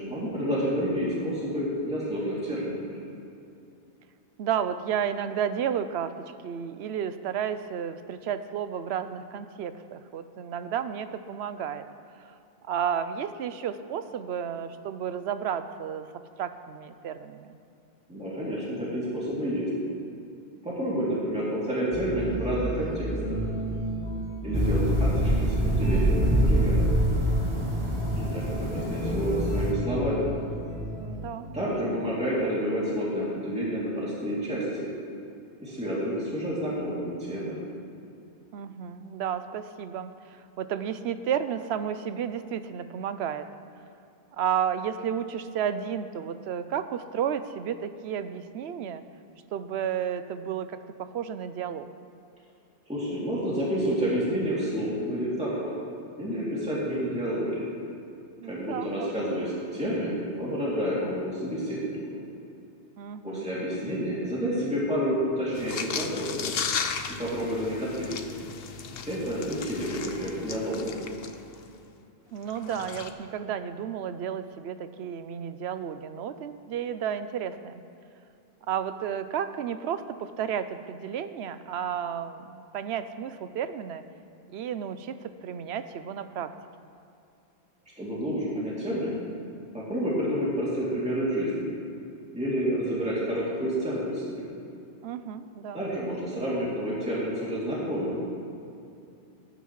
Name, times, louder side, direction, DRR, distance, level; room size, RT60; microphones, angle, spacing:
voice 1, 0.1-2.9 18.1-19.7 20.6-23.4 24.4-26.9 28.1-30.4 31.5-34.9 35.6-37.7 52.9-55.8 56.2-57.7 58.4-62.2 63.2-66.4 67.2-68.2 69.0-71.0 88.0-89.2 89.7-91.7 92.3-94.5 95.7-98.2, equal, 5° right, -8 dB, 2.7 m, -29 dB
voice 2, 4.4-11.9 12.1-12.3 12.7-16.1 16.4-17.6 30.9-31.9 38.5-43.5 44.4-49.0 49.5-51.9 58.4-59.1 63.0-63.5 72.3-77.8 78.7-84.0 84.5-86.5 95.0-95.8, right 8 dB, 85° right, 11 dB, 0.9 m, -32 dB
sound 1, 21.9-31.5, equal, 45° right, 3.2 m, -31 dB
sound 2, 24.5-29.7, right 1 dB, 30° right, 1.2 m, -26 dB
sound 3, 65.5-71.7 72.4-73.1, left 6 dB, 65° left, 0.9 m, -35 dB
19.0 x 9.3 x 3.1 m, 2.6 s
omnidirectional pair, 1.1 m